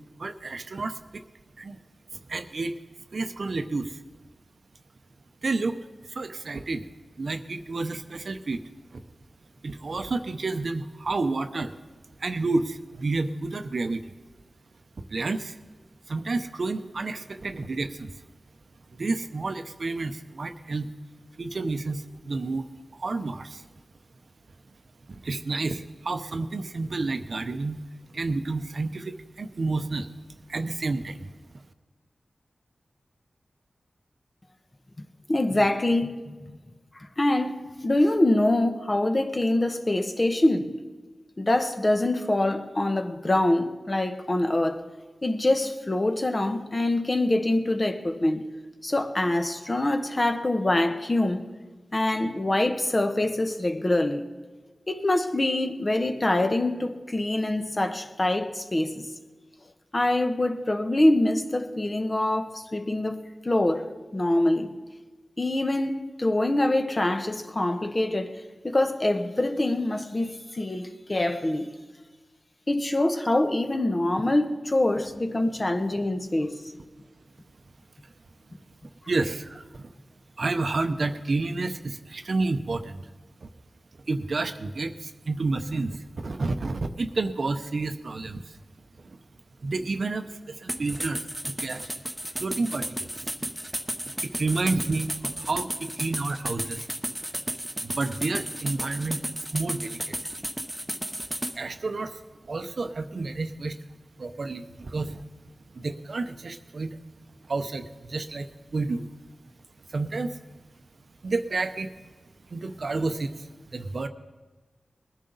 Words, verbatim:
But astronauts picked and, and ate space-grown lettuce. They looked so excited, like it was a special treat. It also teaches them how water and roots behave without gravity. Plants sometimes grow in unexpected directions. These small experiments might help future missions to the moon or Mars. It's nice how something simple like gardening can become scientific and emotional at the same time. Exactly. And do you know how they clean the space station? Dust doesn't fall on the ground like on Earth. It just floats around and can get into the equipment. So astronauts have to vacuum and wipe surfaces regularly. It must be very tiring to clean in such tight spaces. I would probably miss the feeling of sweeping the floor normally. Even throwing away trash is complicated because everything must be sealed carefully. It shows how even normal chores become challenging in space. Yes, I've heard that cleanliness is extremely important. If dust gets into machines, it can cause serious problems. They even have special filters to catch floating particles. It reminds me of how we clean our houses, but their environment is more delicate. Astronauts also have to manage waste properly because they can't just throw it outside just like we do. Sometimes they pack it into cargo ships that burn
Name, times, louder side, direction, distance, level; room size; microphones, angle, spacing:
voice 1, 0.2-1.2 1.6-1.8 2.1-2.7 3.1-4.0 5.4-5.8 6.1-6.9 7.2-8.6 8.9-9.0 9.6-11.7 12.2-14.1 15.1-15.6 16.1-18.1 18.9-20.9 21.4-23.6 25.1-27.8 28.1-30.1 30.5-31.3 79.1-79.9 80.4-83.1 83.4-83.5 84.1-88.6 89.0-89.2 89.6-91.9 92.4-93.5 94.2-96.9 97.8-99.2 99.5-100.2 101.6-102.2 102.4-103.8 104.2-105.2 105.7-107.0 107.5-109.0 109.9-110.4 111.2-111.9 112.5-114.1, right 3 dB, 70° right, 0.7 m, -30 dB
voice 2, 35.0-36.4 36.9-40.8 41.4-44.8 45.2-48.5 48.8-51.5 51.9-54.3 54.9-59.1 59.9-64.7 65.4-71.7 72.7-76.6, left 1 dB, 35° left, 1.1 m, -25 dB
sound 1, 90.7-101.6, right 1 dB, 10° right, 0.9 m, -33 dB
20.0 x 10.5 x 4.0 m
cardioid pair, 50°, 0 cm